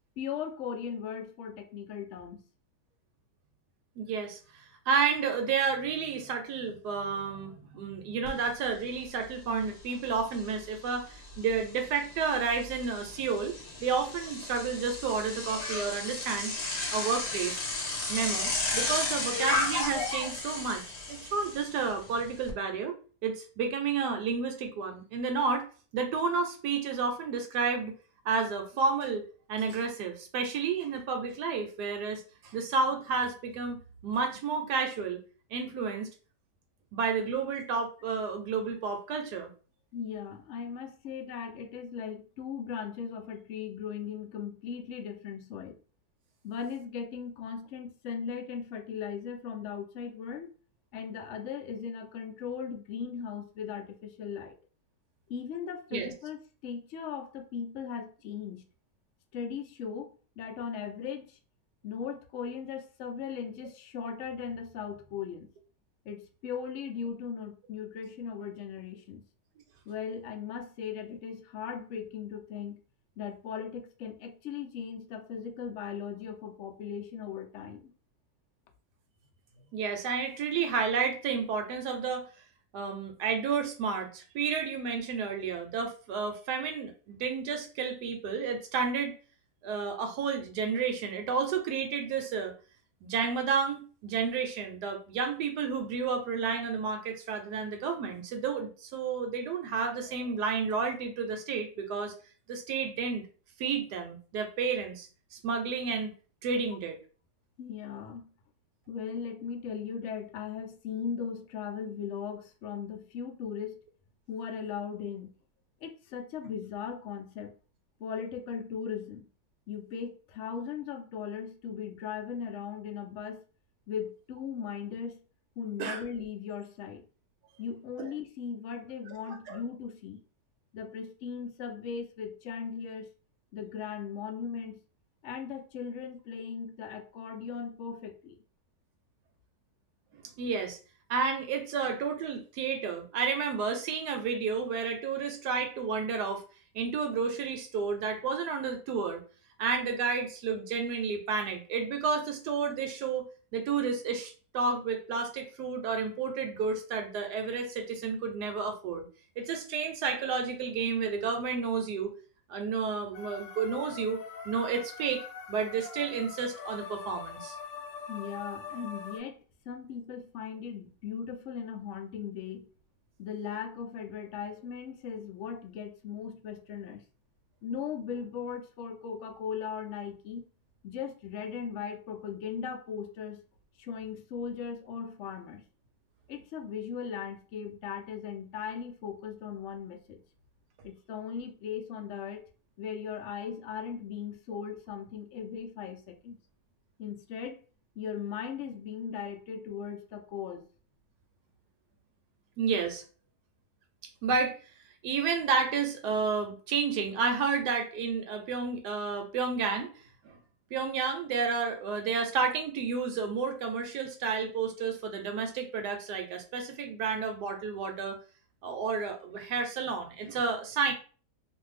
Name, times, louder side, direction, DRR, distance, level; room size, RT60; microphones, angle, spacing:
voice 1, 0.2-2.4 39.9-45.7 46.4-50.5 50.9-54.5 55.3-58.6 59.3-61.4 61.8-65.5 66.1-69.2 69.9-72.8 73.2-77.9 107.6-108.2 108.9-113.8 114.3-115.3 115.8-117.5 118.0-119.3 119.7-123.4 123.9-125.2 125.6-127.0 127.6-130.2 130.7-133.1 133.5-134.8 135.2-138.4 168.1-169.4 169.7-172.7 173.2-177.0 177.6-180.5 180.8-183.4 183.8-185.6 186.3-190.2 190.8-192.4 192.8-196.4 197.0-197.6 198.0-200.6, left 7 dB, 75° left, 3 dB, 0.7 m, -38 dB
voice 2, 4.0-13.5 13.8-16.5 16.9-17.6 18.1-20.8 21.1-23.0 23.2-25.7 25.9-27.9 28.2-29.2 29.5-35.2 35.5-36.1 36.9-39.5 55.9-56.1 79.7-82.3 82.7-89.1 89.6-92.5 93.0-102.1 102.5-103.2 103.6-106.1 106.4-107.0 125.8-126.0 128.0-128.1 129.3-129.6 140.4-140.8 141.1-146.4 146.7-149.2 149.6-153.3 153.5-159.1 159.4-162.1 162.5-167.6 202.6-203.0 204.2-204.6 205.0-210.4 210.7-218.2 218.6-220.9, right 5 dB, 75° right, 5 dB, 1.1 m, -31 dB
Bicycle, 8.3-8.4 8.7-22.5, left 2 dB, 50° left, 1.0 m, -34 dB
sound 1, 163.1-169.2, left 5 dB, 90° left, 1.3 m, -43 dB
2.5 x 2.5 x 3.2 m, 0.38 s
omnidirectional pair, 1.9 m